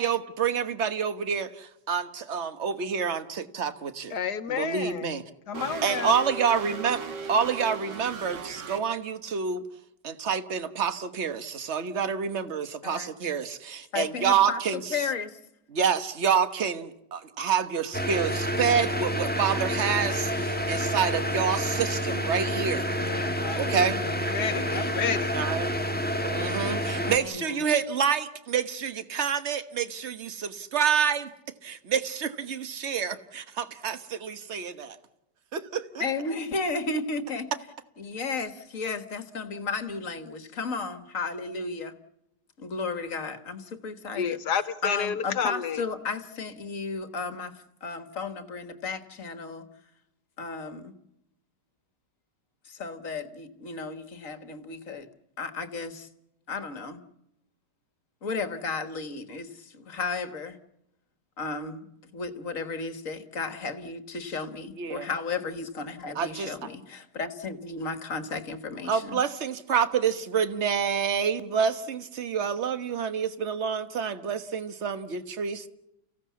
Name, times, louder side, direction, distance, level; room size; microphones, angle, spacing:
voice 1, 0.0-4.2 4.5-5.2 5.8-7.0 7.3-9.6 10.0-15.0 15.7-22.9 23.6-24.0 25.3-25.7 26.2-31.3 31.6-35.0 35.5-36.0 64.8-65.1 66.2-66.5 68.8-75.7, right 7 dB, 45° right, 1.4 m, -28 dB
voice 2, 4.1-6.2 23.0-25.3 44.2-45.8, left 7 dB, 70° left, 1.6 m, -31 dB
sound 1, 5.5-8.8, right 4 dB, 80° right, 2.3 m, -37 dB
voice 3, 13.9-14.6 14.9-15.4 24.4-25.0 27.2-27.7 36.0-37.5 38.0-41.9 42.6-44.4 44.8-49.7 50.4-51.0 52.7-55.1 55.4-56.1 56.5-57.0 58.2-60.6 61.4-61.9 62.1-69.2, left 4 dB, 50° left, 1.8 m, -34 dB
sound 2, 17.9-27.2, equal, 5° left, 1.4 m, -29 dB
29.5 x 16.0 x 8.4 m
omnidirectional pair, 1.8 m